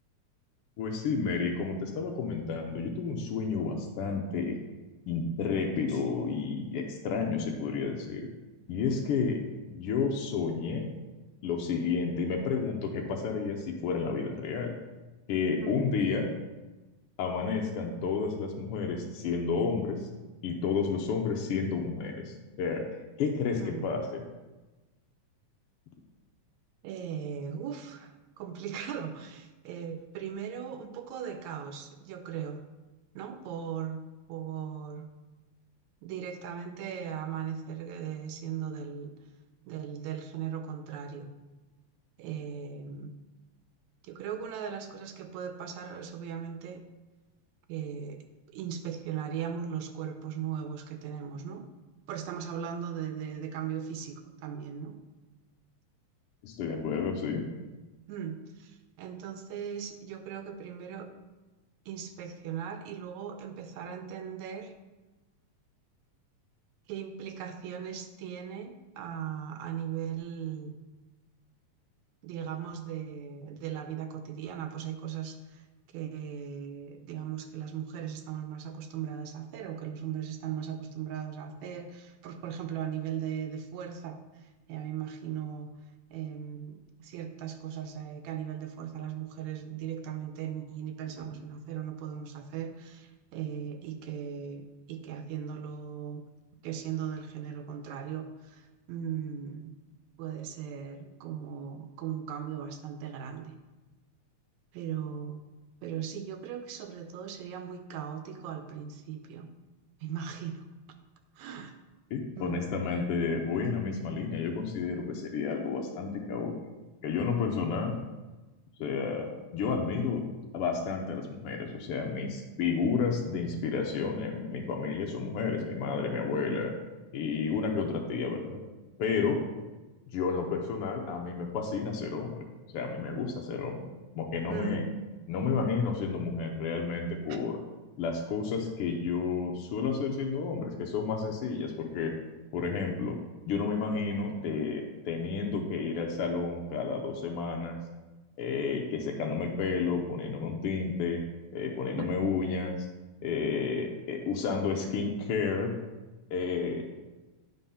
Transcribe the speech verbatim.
Pues sí, Mary, como te estaba comentando, yo tuve un sueño bastante intrépido y extraño, se podría decir. Y es que yo soñé lo siguiente y me pregunto qué pasaría si fuera la vida real. Que un día amanezcan todas las mujeres siendo hombres y todos los hombres siendo mujeres. O sea, ¿qué crees que Mm. pase? Eh, uf, complicado. Eh, primero, un poco de caos, yo creo, ¿no? Por, por directamente amanecer eh, siendo del, del, del género contrario. Eh, yo creo que una de las cosas que puede pasar es obviamente que inspeccionaríamos los cuerpos nuevos que tenemos, ¿no? Porque estamos hablando de, de de cambio físico también, ¿no? Estoy de acuerdo, sí. Mm. Entonces, yo creo que primero inspeccionar y luego empezar a entender qué implicaciones tiene a, a nivel, digamos, de, de la vida cotidiana. Pues hay cosas que, digamos, que las mujeres estamos más acostumbradas a hacer o que los hombres están más acostumbrados a hacer. Pues, por ejemplo, a nivel de, de fuerza, eh, me imagino em, ciertas cosas eh, que a nivel de fuerza las mujeres directamente ni, ni pensamos en hacer o no podemos hacer eh, y que, y que haciéndolo, que siendo del género contrario, mm, puede ser como, como un cambio bastante grande. Pero, pero sí, yo creo que sobre todo sería muy caótico al principio, me imagino. Sí, Mm, honestamente, voy en la misma línea. Yo considero que sería algo bastante caótico. Que yo no personal, o sea, yo admiro bastante a las mujeres. O sea, mis figuras de inspiración en mi familia son mujeres, mi madre, mi abuela y una que otra tía, ¿verdad? Pero yo en lo personal, a mí me fascina ser hombre. O sea, a mí me gusta ser hombre. Como que no mm, me, no me imagino siendo mujer realmente por las cosas que yo suelo hacer siendo hombres, que son más sencillas, porque, por ejemplo, yo no me imagino eh, teniendo que ir al salón cada dos semanas, eh, que secándome el pelo, poniéndome un tinte, eh, poniéndome uñas, eh, eh, usando skincare. Eh,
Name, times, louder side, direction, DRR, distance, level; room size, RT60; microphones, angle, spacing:
voice 1, 0.8-4.6 5.1-8.3 8.7-9.4 9.7-10.9 11.4-14.7 15.3-16.3 17.2-20.1 20.4-22.8 23.2-24.2 56.4-57.4 112.1-116.5 117.0-117.9 118.8-120.2 120.5-126.7 127.1-128.6 129.0-129.4 130.1-132.4 132.7-133.9 134.1-134.8 135.3-137.5 138.0-142.1 142.5-143.2 143.5-147.8 148.4-151.2 151.5-152.7 153.2-155.7 156.3-156.9, left 5 dB, 80° left, 1 dB, 1.3 m, -31 dB
voice 2, 9.0-9.4 15.6-15.9 23.6-23.8 26.8-32.6 33.2-34.0 34.3-35.0 36.0-39.1 39.7-41.3 42.2-43.1 44.0-46.9 47.7-51.7 52.1-55.0 58.1-61.1 61.9-64.7 66.9-70.8 72.2-75.7 75.9-85.7 86.1-96.2 96.6-99.7 100.2-103.6 104.7-105.4 105.8-109.5 110.0-110.7 111.4-111.7 112.4-112.7 126.4-126.8 134.5-134.9 137.3-137.4 152.0-152.2, right 8 dB, 80° right, 7 dB, 1.9 m, -38 dB
9.1 x 3.8 x 5.6 m, 1.2 s
omnidirectional pair, 3.4 m